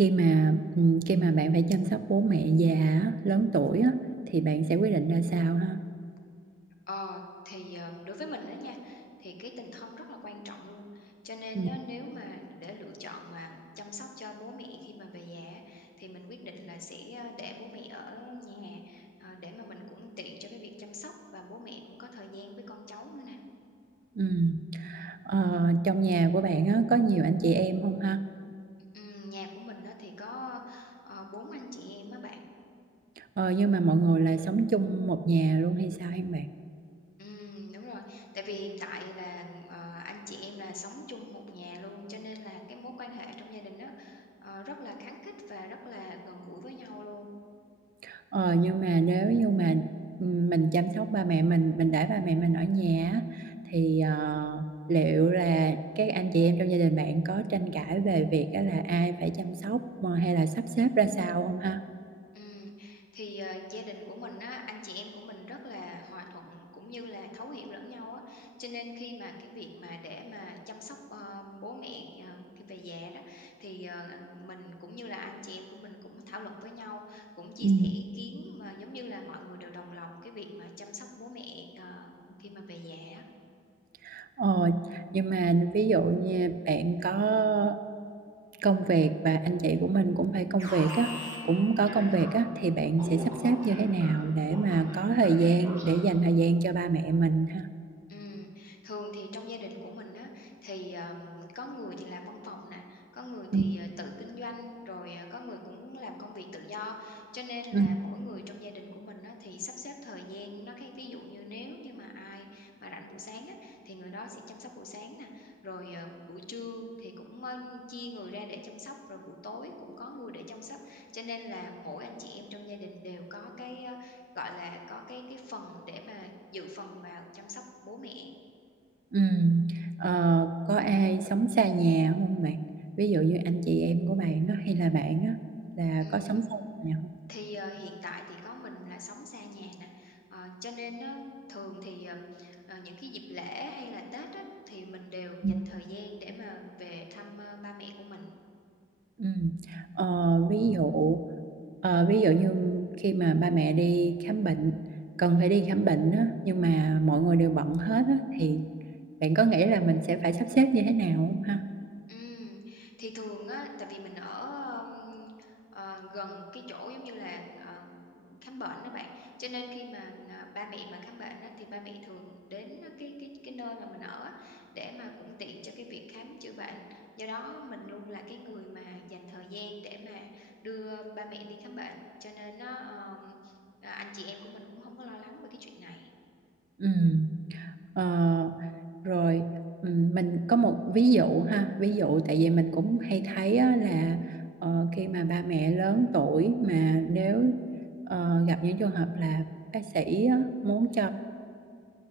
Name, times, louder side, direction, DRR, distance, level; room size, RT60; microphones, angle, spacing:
voice 1, 0.0-5.8 11.6-11.7 24.2-28.2 33.2-36.5 48.0-49.8 50.2-61.8 77.6-77.9 84.0-87.8 88.6-91.1 91.4-97.7 103.5-103.6 107.7-107.9 129.1-132.6 133.0-135.4 135.8-137.1 145.4-145.5 149.2-151.2 151.8-154.8 155.2-158.7 159.2-161.7 186.8-188.7 189.0-189.6 189.8-197.6 198.1-199.4 199.7-201.1, right 4 dB, 50° right, 14 dB, 0.4 m, -26 dB
voice 2, 6.9-23.4 28.9-32.4 37.2-47.3 62.3-83.2 98.1-128.3 136.0-136.4 137.3-141.2 141.5-148.4 162.1-183.5 183.8-186.1, left 2 dB, 55° left, 4 dB, 1.1 m, -43 dB
Alarm, 90.6-92.6 93.0-96.2, equal, 15° right, 1.9 m, -41 dB
11.0 x 7.5 x 7.6 m, 2.2 s
head